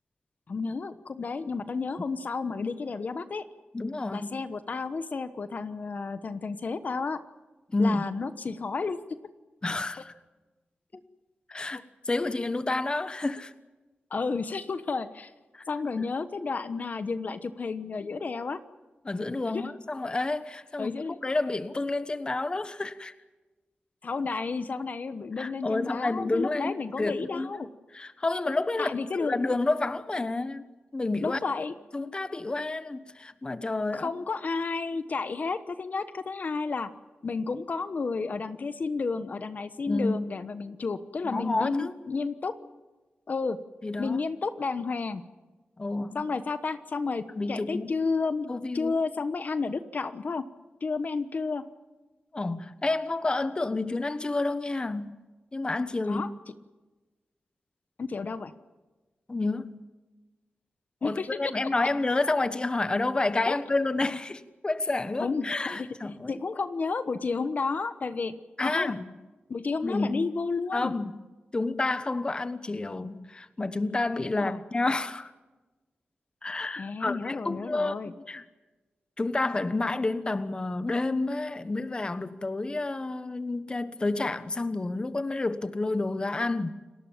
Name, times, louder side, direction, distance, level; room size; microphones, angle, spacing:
voice 1, 0.5-3.4 4.1-7.2 7.8-9.0 14.1-15.3 15.7-18.6 19.5-19.7 20.8-21.2 24.0-27.7 28.8-29.4 31.2-31.7 33.9-36.9 37.2-42.5 43.3-43.6 44.0-45.2 46.1-50.5 50.8-51.7 56.1-56.3 58.0-58.5 61.0-61.3 63.5-63.6 65.2-65.9 66.3-68.3 68.6-68.9 69.5-70.9 74.4-74.6 76.8-78.1, left 4 dB, 50° left, 1.2 m, -31 dB
voice 2, 3.7-4.3 7.7-8.0 9.6-10.1 11.5-13.5 15.5-15.6 19.0-21.0 21.2-23.1 25.4-27.5 27.9-28.9 29.2-30.6 30.9-31.4 31.9-34.1 39.9-40.2 41.2-41.9 43.8-44.2 45.8-46.3 47.4-47.9 48.5-48.9 52.3-55.2 55.5-56.2 59.3-59.8 61.0-66.3 68.6-69.0 69.8-70.2 70.7-71.1 71.5-75.3 76.4-78.4 79.2-86.7, left 2 dB, 25° left, 1.2 m, -29 dB
29.5 x 19.5 x 7.4 m
wide cardioid pair, 105°, 3 cm